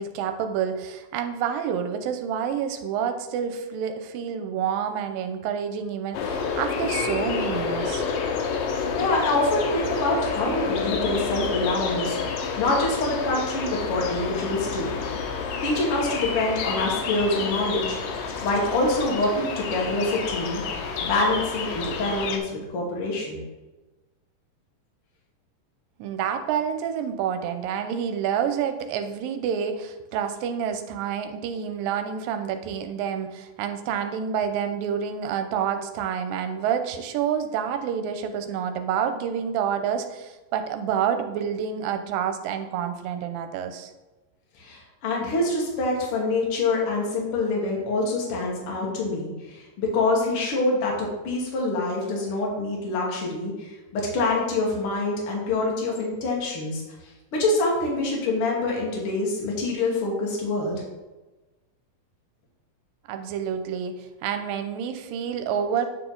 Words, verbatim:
capable and valued, which is why his words still fl- feel warm and encouraging even after so many years. Yeah, I often think about how he built self-reliance, not just for the country but for individuals too, teaching us to depend on our skills and knowledge while also working together as a team, balancing independence with cooperation. That balance is important, and he loves it every day, trusting his ti- team, learning from the team, them, and standing by them during a thoughts time, and which shows that leadership is not about giving the orders, but about building a trust and confidence in others. And his respect for nature and simple living also stands out to me because he showed that a peaceful life does not need luxury but clarity of mind and purity of intentions, which is something we should remember in today's material focused world. Absolutely. And when we feel over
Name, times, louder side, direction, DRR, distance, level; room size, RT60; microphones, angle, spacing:
voice 1, 0.0-8.0 26.0-43.9 63.1-65.9, right 8 dB, 90° right, 7 dB, 2.4 m, -28 dB
sound 1, 6.1-22.4, left 5 dB, 80° left, 2.5 m, -29 dB
voice 2, 9.0-15.0 15.6-18.0 18.4-20.6 21.0-23.4 44.6-56.8 57.3-60.8, left 2 dB, 45° left, -2 dB, 2.2 m, -26 dB
9.2 x 4.9 x 3.9 m, 1.1 s
omnidirectional pair, 4.0 m